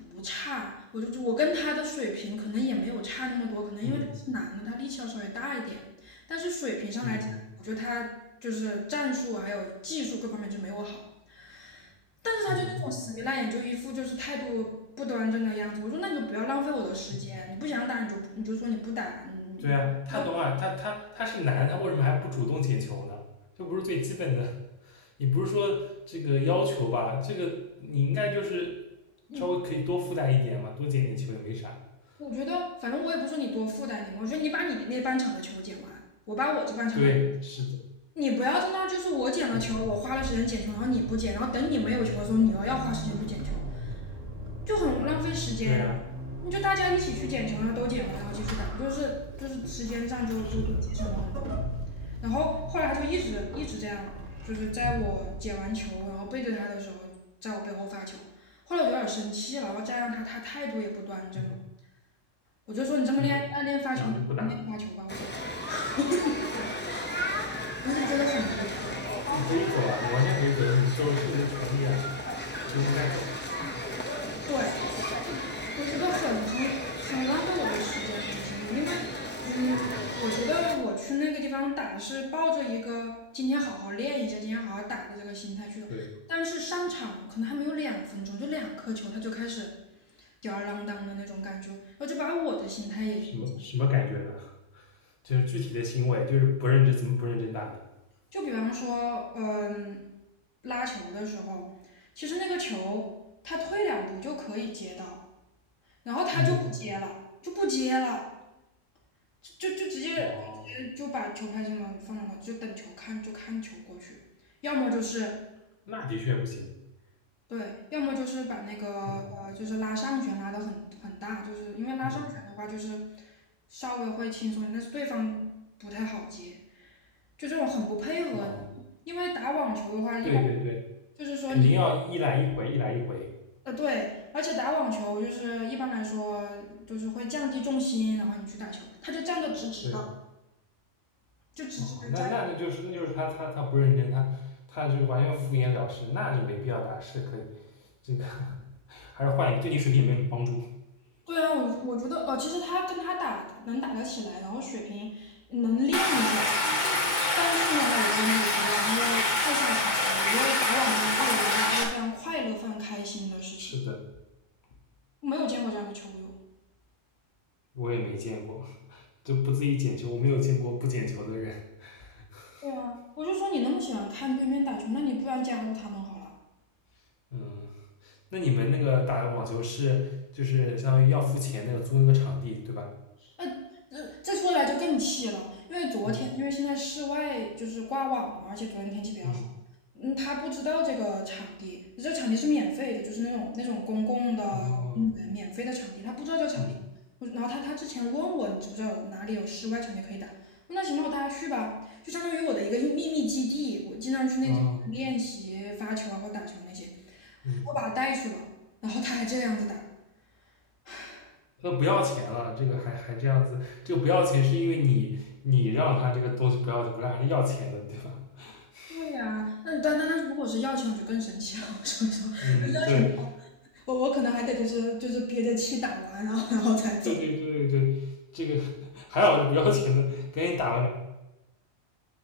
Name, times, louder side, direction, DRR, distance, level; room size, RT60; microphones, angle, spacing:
voice 1, 0.0-8.1 8.4-11.0 11.3-11.9 12.2-19.8 20.1-20.3 29.3-29.5 32.2-36.0 36.3-37.1 38.2-43.9 44.7-46.0 46.4-51.6 52.2-54.1 54.5-57.1 57.4-58.2 58.7-61.5 62.7-65.3 65.7-69.0 74.5-74.8 75.2-89.7 90.4-93.5 98.3-100.0 100.6-101.7 102.2-103.1 103.4-105.2 106.1-107.1 107.4-108.3 109.6-110.3 110.6-114.2 114.6-115.4 117.5-123.0 123.7-125.5 125.8-126.6 127.4-128.7 129.1-130.4 131.2-131.7 133.7-140.1 141.6-142.3 151.3-157.1 157.4-163.7 165.2-166.3 172.6-176.3 183.4-183.6 183.9-189.4 190.0-196.7 197.2-200.3 200.7-208.5 208.8-209.8 210.9-211.3 218.9-223.3 223.8-227.2, left 2 dB, 85° left, -1 dB, 2.1 m, -31 dB
voice 2, 7.0-7.4 12.5-12.9 17.1-17.4 19.6-23.2 23.6-24.5 24.9-28.8 29.3-31.8 36.9-37.8 39.5-39.8 45.6-46.0 50.4-50.8 61.3-61.5 63.2-63.4 64.0-64.6 69.3-72.1 72.7-73.3 79.7-79.9 85.9-86.1 93.3-94.8 95.2-97.8 106.3-106.7 110.2-110.6 115.9-116.7 119.1-119.2 122.0-122.3 128.3-128.6 130.2-130.8 131.5-133.3 139.8-140.0 141.8-147.5 148.0-148.6 148.9-150.7 163.6-164.0 167.7-172.7 177.3-177.7 178.0-182.9 186.0-186.2 189.2-189.4 194.5-195.0 196.6-196.7 204.4-204.8 207.4-207.7 211.6-219.1 222.4-223.1 227.0-230.9, left 6 dB, 55° left, 0 dB, 1.4 m, -27 dB
Vehicle / Accelerating revving vroom / Squeak, 39.2-56.4, right 1 dB, 80° right, 1.9 m, -36 dB
sound 1, 65.1-80.8, left 1 dB, 10° left, 0.7 m, -34 dB
Stream, 155.9-161.8, left 2 dB, 40° left, 1.4 m, -26 dB
10.5 x 9.2 x 2.9 m, 0.92 s
omnidirectional pair, 1.3 m